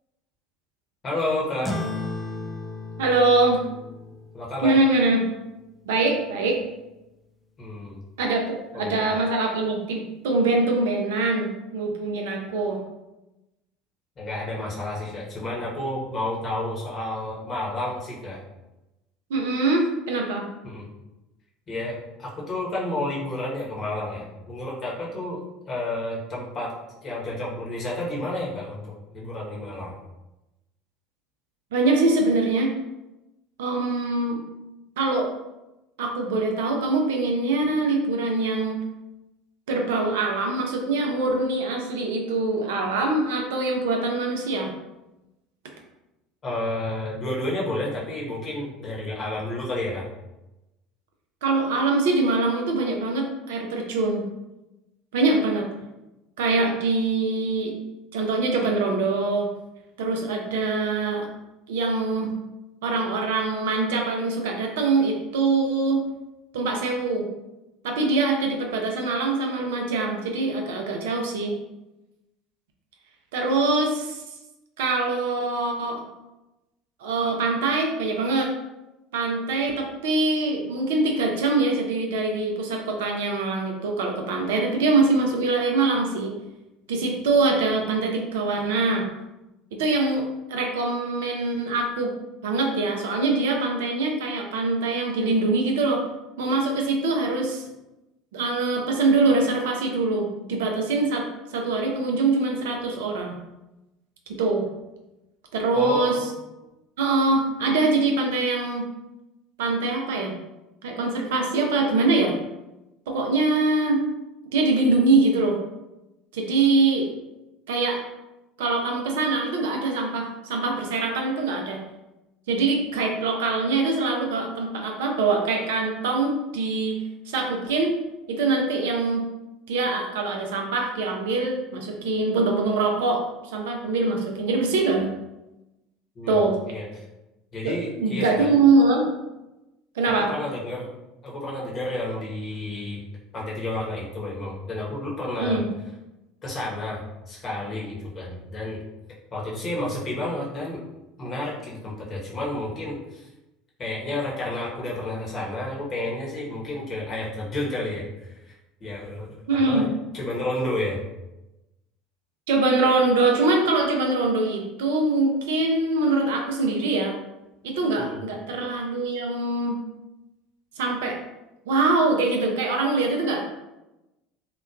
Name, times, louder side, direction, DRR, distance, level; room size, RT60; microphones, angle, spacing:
voice 1, 1.0-1.8 4.3-4.8 7.6-8.0 8.7-9.1 14.2-18.4 20.6-20.9 21.7-26.7 27.0-28.8 29.1-30.0 46.4-50.1 105.7-106.4 136.1-137.0 137.5-138.5 140.3-140.9 141.2-143.0 143.3-145.6 146.4-148.8 149.3-150.8 151.2-153.3 153.8-158.5 158.8-159.3 159.7-161.0 168.0-168.2, left 1 dB, 40° left, -5 dB, 1.0 m, -31 dB
sound 1, 1.6-6.5, left 2 dB, 10° left, 0.4 m, -36 dB
voice 2, 3.0-3.6 4.6-5.2 5.9-6.6 8.2-12.8 19.3-20.5 31.7-32.7 33.6-34.4 35.0-35.3 36.0-38.8 39.7-44.7 51.4-54.2 55.1-55.7 56.4-57.7 58.1-59.5 60.0-61.3 61.7-62.3 62.8-66.0 66.5-67.3 67.8-71.5 73.3-74.2 74.8-76.0 77.0-78.5 79.1-86.3 86.9-89.0 89.8-90.2 90.5-92.1 92.4-96.0 96.4-97.6 98.3-101.2 101.5-103.3 104.4-104.7 105.5-106.2 107.0-108.9 109.6-110.4 110.8-112.4 113.1-114.0 114.5-115.6 116.3-117.1 117.7-118.0 118.6-121.8 122.5-127.0 127.3-127.9 128.3-129.2 129.7-133.2 133.5-135.1 136.3-136.6 137.6-139.1 140.0-140.3 145.4-145.7 159.5-159.9 162.5-167.1 167.6-169.8 170.8-171.2 171.7-173.4, right 3 dB, 75° right, 2 dB, 0.4 m, -23 dB
2.8 x 2.2 x 2.3 m, 0.97 s
hypercardioid pair, 70°, 0 cm